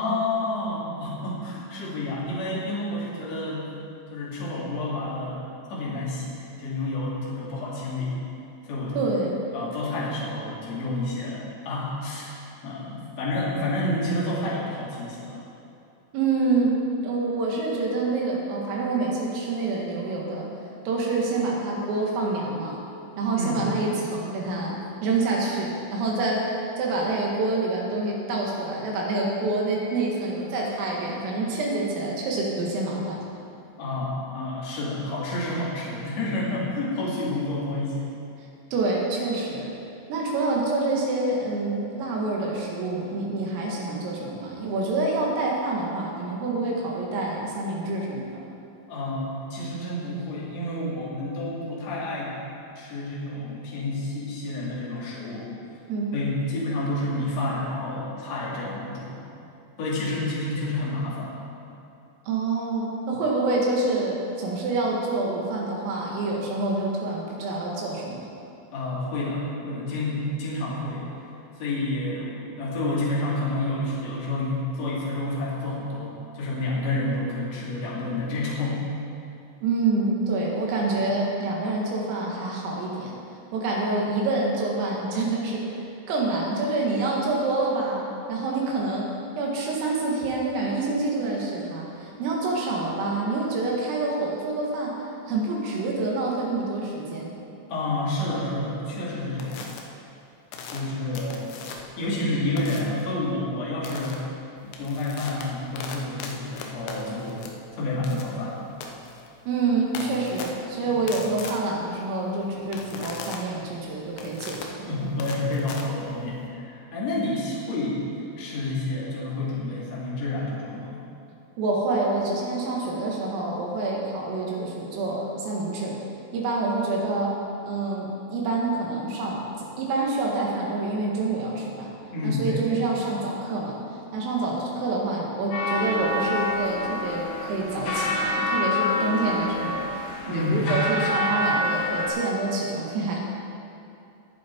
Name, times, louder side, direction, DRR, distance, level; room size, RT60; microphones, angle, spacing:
voice 1, 0.0-3.6 4.1-5.4 5.7-8.1 8.6-9.1 9.5-15.4 23.3-23.6 33.8-38.1 48.9-52.3 52.7-55.5 56.1-59.2 59.8-61.3 68.7-71.1 71.6-78.8 97.7-99.6 100.7-101.5 102.0-104.2 104.6-107.4 107.8-108.6 110.8-111.0 114.9-120.9 132.1-132.6 140.3-140.7, left 2 dB, 40° left, -6 dB, 2.9 m, -29 dB
voice 2, 9.0-9.4 16.1-20.5 20.9-22.8 23.2-33.2 38.7-39.7 40.1-48.5 55.9-56.2 62.3-68.3 79.6-83.2 83.5-85.8 86.1-97.3 109.5-114.9 121.6-126.0 126.3-127.3 127.6-131.9 132.2-133.8 134.1-139.9 140.3-143.2, right 3 dB, 80° right, -2 dB, 4.6 m, -27 dB
sound 1, 99.4-99.8 100.5-102.0 102.6-103.0 103.8-104.2 104.6-116.5, left 5 dB, 85° left, 3.8 m, -39 dB
sound 2, 135.5-142.1, left 1 dB, 60° left, 3.9 m, -27 dB
21.5 x 7.4 x 4.6 m, 2.7 s
omnidirectional pair, 5.9 m